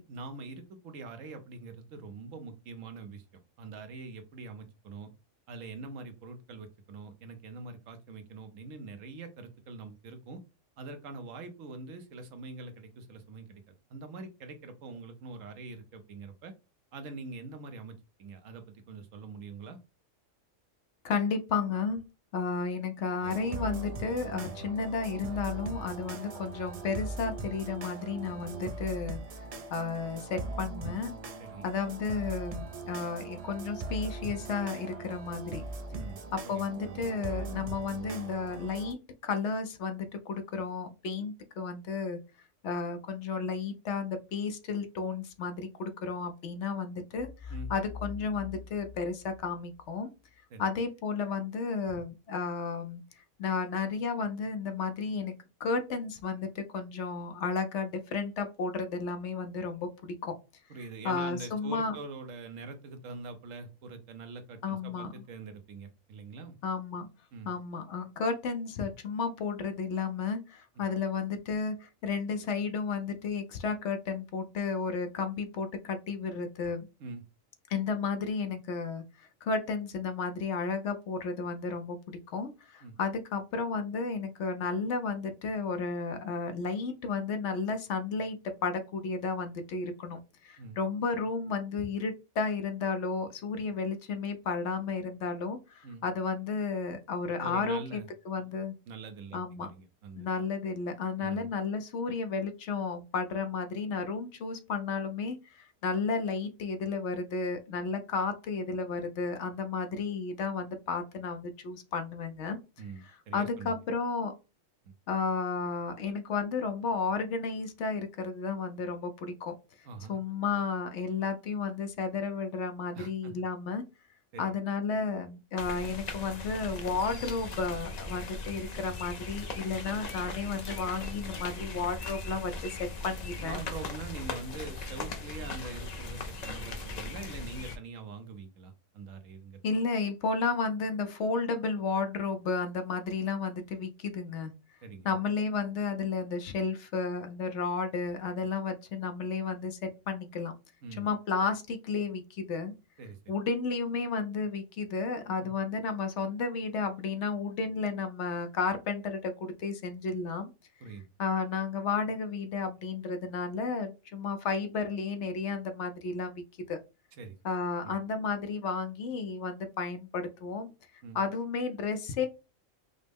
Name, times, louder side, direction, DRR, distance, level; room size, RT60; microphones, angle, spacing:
voice 1, 0.0-3.2 3.6-5.1 5.5-10.4 10.8-16.5 16.9-19.8 31.4-31.7 35.9-36.6 47.5-47.7 50.5-50.7 60.7-66.6 67.3-67.5 70.8-70.9 77.0-77.2 82.8-83.0 90.6-90.8 95.8-96.0 97.4-98.1 98.9-100.3 101.2-101.5 112.8-113.7 114.8-114.9 119.8-120.1 122.9-123.3 124.3-124.4 133.4-139.6 144.8-145.1 150.8-151.1 153.0-153.2 155.4-155.5 160.8-161.1 167.2-167.3 167.8-168.0 171.0-171.2, right 3 dB, 80° right, 8 dB, 1.1 m, -44 dB
voice 2, 21.0-22.0 22.3-29.2 29.7-31.1 31.6-35.6 36.3-42.2 42.6-50.1 50.6-53.0 53.4-55.3 55.6-60.4 61.0-62.0 64.6-65.2 66.6-67.1 67.5-76.9 77.7-98.0 98.3-98.7 99.3-99.7 100.2-112.6 113.3-114.3 115.1-119.5 120.1-123.8 124.4-133.6 139.6-144.5 145.0-150.5 151.0-152.7 153.3-160.5 161.2-166.8 167.4-170.7 171.1-172.3, left 4 dB, 65° left, 8 dB, 0.9 m, -33 dB
sound 1, 23.2-38.9, right 3 dB, 60° right, 0.4 m, -40 dB
sound 2, 47.1-50.0, left 5 dB, 85° left, 2.6 m, -43 dB
sound 3, 125.6-137.8, left 3 dB, 50° left, 0.5 m, -39 dB
5.3 x 2.0 x 3.4 m, 0.29 s
omnidirectional pair, 1.3 m